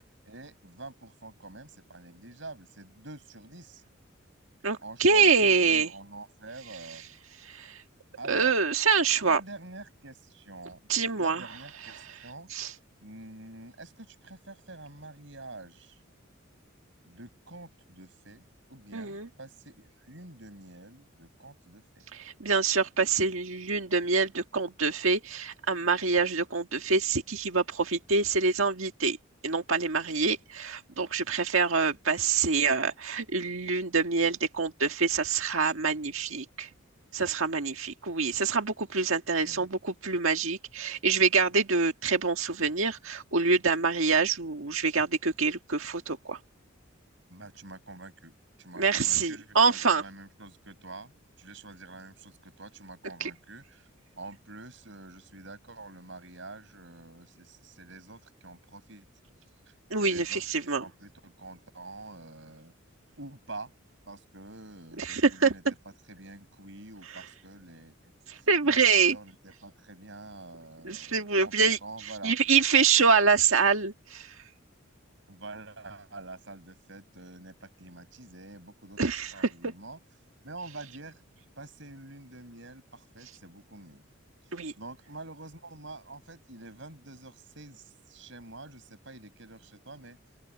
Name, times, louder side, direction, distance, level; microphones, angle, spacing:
voice 1, 0.3-3.8 4.8-7.2 8.2-8.5 9.2-10.8 11.1-12.5 13.0-16.0 17.0-18.4 18.7-21.8 39.4-39.7 47.3-51.1 51.4-53.9 54.2-59.1 59.7-62.7 63.2-63.7 64.0-68.1 68.4-72.3 75.3-79.0 79.3-80.0 80.4-81.2 81.6-84.0 84.5-90.2, right 2 dB, 65° right, 7.9 m, -46 dB
voice 2, 4.6-5.9 7.5-7.8 8.3-9.4 10.9-11.4 12.5-12.7 18.9-19.3 22.1-29.2 29.4-36.7 37.1-46.4 48.8-50.0 53.2-53.3 59.9-60.8 65.0-65.5 67.1-67.2 68.3-69.2 70.9-74.3 79.0-79.7 84.5-84.7, right 5 dB, 80° right, 1.7 m, -26 dB
head